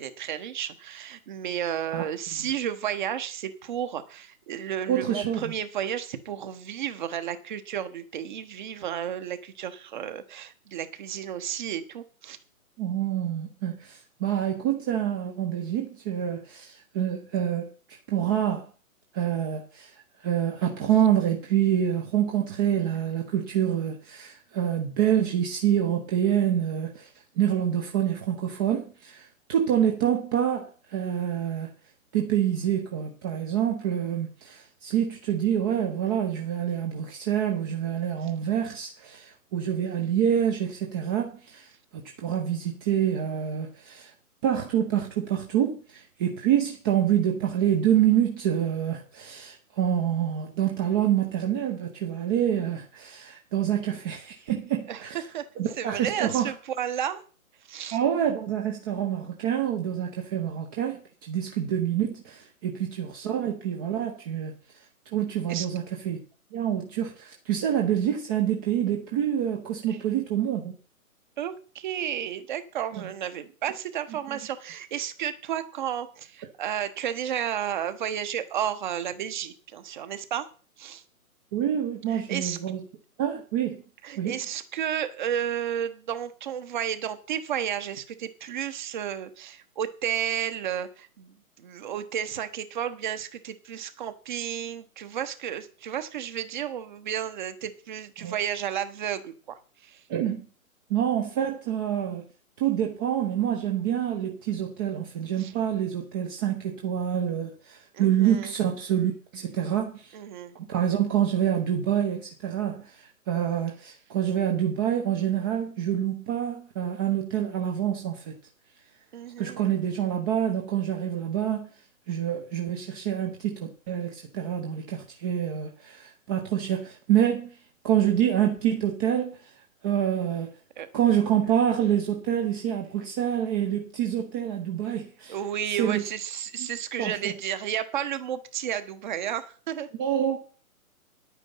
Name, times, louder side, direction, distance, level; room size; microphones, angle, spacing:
voice 1, 0.0-12.4 38.2-38.3 54.9-55.5 55.8-57.2 57.7-58.0 65.5-65.7 69.9-70.0 71.4-80.5 80.8-81.0 82.1-82.6 84.0-100.0 105.4-105.5 107.9-108.5 110.1-110.6 119.1-119.7 130.8-130.9 135.3-139.9, right 10 dB, 35° right, 1.3 m, -32 dB
voice 2, 4.9-5.5 12.8-17.7 18.1-18.6 19.1-19.9 20.2-27.1 27.4-31.7 32.1-41.7 41.9-44.1 44.4-55.2 55.6-56.5 57.9-64.5 65.1-66.2 66.5-70.7 72.9-73.0 81.5-82.8 83.2-83.8 84.2-84.4 98.2-98.3 100.1-100.5 100.9-102.3 102.6-110.1 110.7-118.3 119.4-121.7 122.1-127.5 127.8-129.4 129.8-130.5 130.9-135.3 135.8-136.0 136.6-136.7 137.0-137.3 140.0-140.4, right 10 dB, 15° right, 0.8 m, -27 dB
10.0 x 9.0 x 5.6 m
hypercardioid pair, 150°, 43 cm